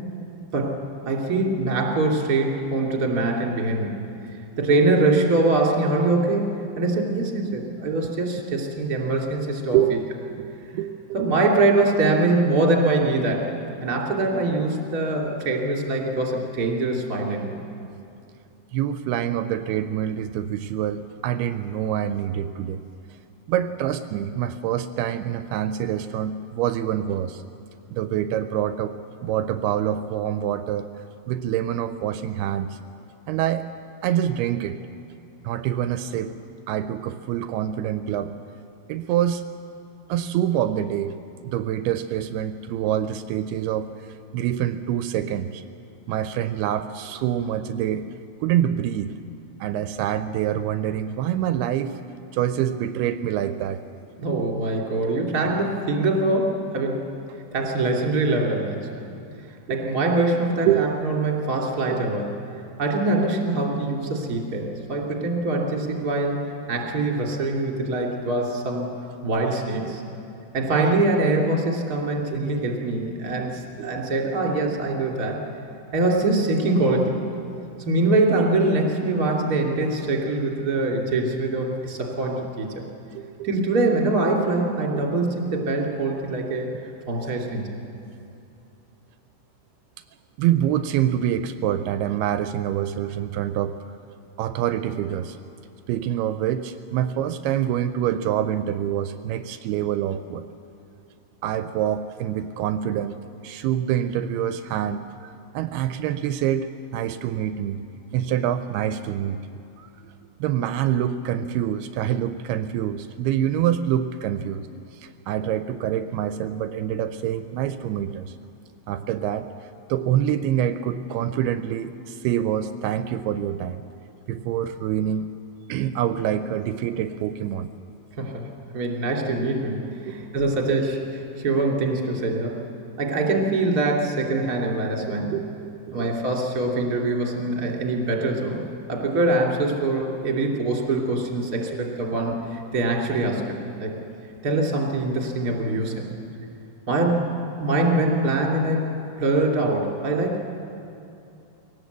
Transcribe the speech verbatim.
but I feel backward straight onto the mat and behind me. The trainer rushed over asking, "Are you okay?" And I said, "Yes, yes, yes. I was just testing the emergency stop feature." So my pride was damaged more than my knee that day. And after that, I used the treadmills like it was a dangerous violin. You flying off the treadmill is the visual I didn't know I needed today. But trust me, my first time in a fancy restaurant was even worse. The waiter brought a, brought a bowl of warm water with lemon of washing hands, and I, I just drank it. Not even a sip. I took a full confident glove. It was a soup of the day. The waiter's face went through all the stages of grief in two seconds. My friend laughed so much they couldn't breathe, and I sat there wondering why my life choices betrayed me like that. Oh my god, you tracked the finger roll? I mean, that's legendary level actually. Like my version of that happened on my first flight ever. I didn't understand how to use the seatbelt, so I pretended to adjust it while actually wrestling with it like it was some wild snakes. And finally, an air hostess come and gently helped me and, and said, "Ah, yes, I do that." I was just checking quality. So meanwhile, the uncle next to me watched the intense struggle with the judgment of disappointed teacher. Till today, whenever I fly, I double check the belt quality like a form size ninja. We both seem to be expert at embarrassing ourselves in front of authority figures. Speaking of which, my first time going to a job interview was next level awkward. I walked in with confidence, shook the interviewer's hand, and accidentally said, "Nice to meet me," instead of "Nice to meet you." The man looked confused. I looked confused. The universe looked confused. I tried to correct myself but ended up saying, "Nice to meet us." After that, the only thing I could confidently say was, "Thank you for your time," before ruining out like a defeated Pokemon. I mean, nice to meet you. This is such a sh- human things to say. You know? Like I can feel that second-hand embarrassment. My first job interview wasn't a- any better job. I prepared answers for every possible questions except the one they actually asked. Like, tell us something interesting about yourself. My mind went blank and I blurred out. I like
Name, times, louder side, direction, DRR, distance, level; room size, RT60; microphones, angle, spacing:
voice 1, 1.0-4.0 4.6-6.5 6.8-9.8 11.1-17.6 54.2-57.0 57.5-58.9 59.7-62.2 62.8-66.4 66.7-68.9 69.2-70.0 70.5-75.4 75.9-77.2 77.9-82.7 83.4-86.7 87.1-87.8 128.2-128.5 128.7-132.6 133.0-135.3 135.9-143.5 143.8-143.9 144.4-146.0 146.9-147.3 147.6-148.8 149.2-150.4, right 2 dB, 25° right, 0 dB, 2.6 m, -23 dB
voice 2, 10.3-11.3 18.7-22.8 23.5-27.4 27.9-29.0 29.2-30.9 31.3-32.8 33.3-33.7 34.0-34.8 35.4-36.4 36.7-38.3 38.9-39.4 40.1-45.6 46.1-48.1 48.4-49.1 49.6-51.9 52.3-53.8 54.3-54.5 57.6-57.7 59.7-60.0 60.7-60.9 61.9-62.0 62.5-62.6 69.9-70.0 72.3-72.4 73.8-74.0 75.0-75.1 82.4-82.5 83.1-83.6 84.9-85.1 85.6-85.7 90.4-93.8 94.4-95.4 95.9-100.5 101.4-103.2 103.4-107.8 108.1-109.9 110.4-114.7 114.9-118.3 118.9-119.5 119.9-123.8 124.3-125.3 125.7-127.7 130.1-130.2 135.1-135.8 141.7-141.8, right 10 dB, 85° right, 10 dB, 2.6 m, -26 dB
22.5 x 18.0 x 8.1 m, 2.6 s
omnidirectional pair, 4.6 m